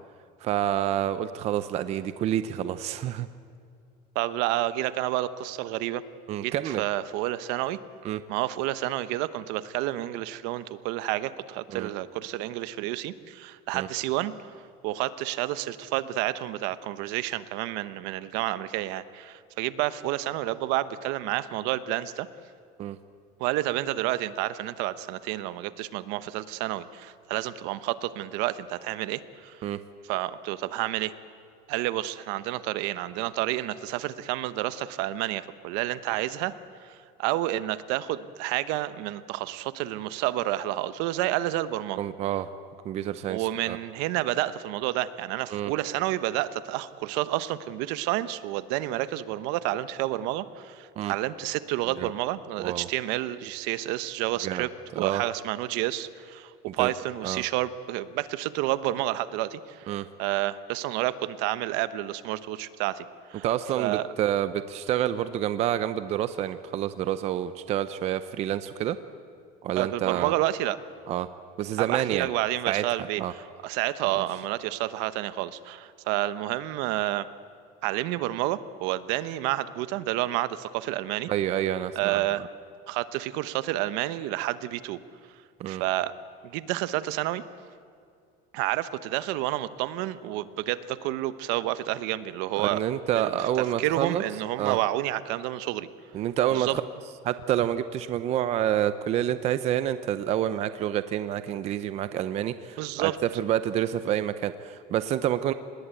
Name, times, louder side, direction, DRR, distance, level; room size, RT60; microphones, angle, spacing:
voice 1, 0.4-3.3 6.3-6.8 8.0-8.2 11.7-11.9 13.7-13.9 22.8-23.0 29.6-29.8 42.0-42.5 42.8-43.8 45.5-45.7 51.0-51.1 52.0-52.1 52.6-52.9 54.4-55.2 56.8-56.9 57.2-57.4 59.9-60.1 63.4-69.0 69.6-70.3 71.1-71.3 71.6-72.3 72.7-72.8 73.2-73.3 81.3-82.5 85.6-85.8 92.5-94.2 94.6-94.8 96.1-96.8 97.2-105.5, right 11 dB, 35° right, 12 dB, 0.7 m, -28 dB
voice 2, 4.1-6.0 6.4-7.8 8.3-14.3 14.8-22.3 23.4-29.6 30.1-31.1 31.7-36.5 36.8-42.0 43.3-54.7 55.0-59.9 60.2-63.4 63.8-64.0 69.8-70.8 71.8-77.3 77.8-81.3 82.0-82.5 82.9-85.0 85.7-86.1 86.4-87.4 88.5-92.8 93.2-95.9 96.5-96.7 102.8-103.2, right 15 dB, 60° right, 15 dB, 1.0 m, -30 dB
26.0 x 20.0 x 9.1 m, 2.4 s
cardioid pair, 175°, 20 cm